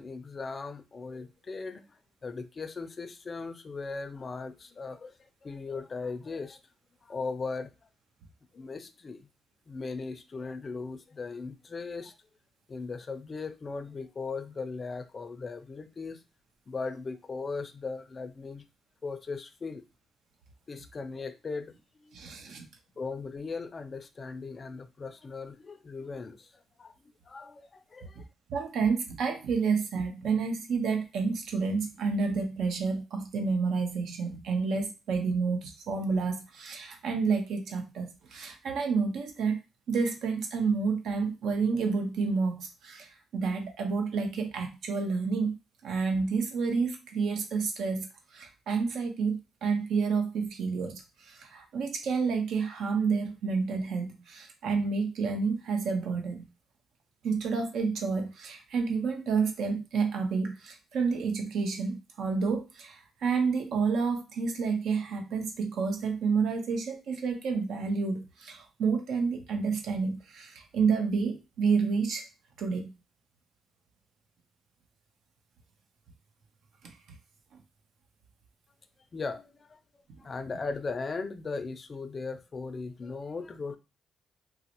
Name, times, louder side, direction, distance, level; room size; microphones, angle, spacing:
voice 1, 0.0-5.1 5.4-6.6 7.0-7.7 8.5-9.3 9.7-12.1 12.7-16.2 16.7-18.6 19.0-19.8 20.7-21.7 22.0-22.2 23.0-28.3 79.1-79.8 80.2-83.8, left 4 dB, 35° left, 0.4 m, -38 dB
voice 2, 22.1-22.7 28.5-39.6 39.9-45.6 45.8-48.1 48.3-56.4 57.2-72.3 72.6-72.9 76.8-77.0, right 5 dB, 75° right, 0.7 m, -29 dB
3.9 x 2.0 x 2.9 m
cardioid pair, 90°, 0 cm